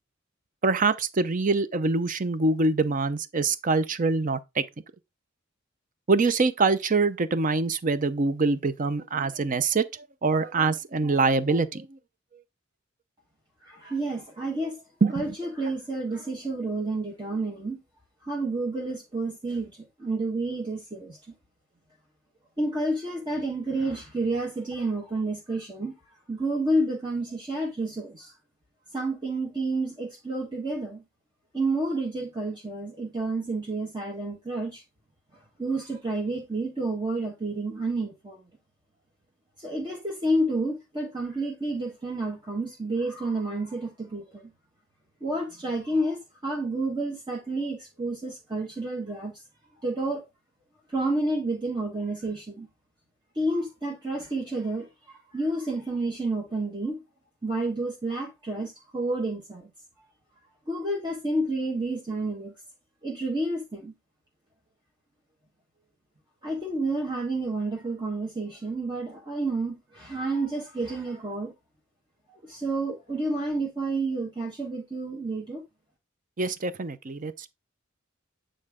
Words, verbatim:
Perhaps the real evolution Google demands is cultural, not technical. Would you say culture determines whether Google become as an asset or as an liability? Yes, I guess culture plays a decisive role in determining how Google is perceived and the way it is used. In cultures that encourage curiosity and open discussion, Google becomes a shared resource, something teams explore together. In more rigid cultures, it turns into a silent grudge used privately to avoid appearing uninformed. So it is the same tool but completely different outcomes based on the mindset of the people. What's striking is how Google subtly exposes cultural gaps that are prominent within organization. Teams that trust each other use information openly, while those lack trust hoard insights. Google doesn't create these dynamics, it reveals them. I think we are having a wonderful conversation, but I know I'm just getting a call. So, would you mind if I uh, catch up with you later? Yes, definitely. Let's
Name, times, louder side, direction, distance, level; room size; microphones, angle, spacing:
voice 1, 0.6-4.6 6.1-9.9 10.2-11.9 15.0-15.1 76.4-77.5, right 3 dB, 40° right, 0.6 m, -24 dB
voice 2, 13.6-14.8 15.1-17.8 18.2-19.7 20.0-21.2 22.6-25.9 26.3-28.3 28.9-31.0 31.5-34.8 35.6-38.4 39.6-44.4 45.2-49.4 49.8-50.2 50.9-52.7 53.3-57.0 57.4-59.7 60.7-62.5 63.0-63.9 66.4-71.5 72.3-75.6, right 2 dB, 20° right, 1.4 m, -30 dB
8.9 x 3.9 x 3.6 m
head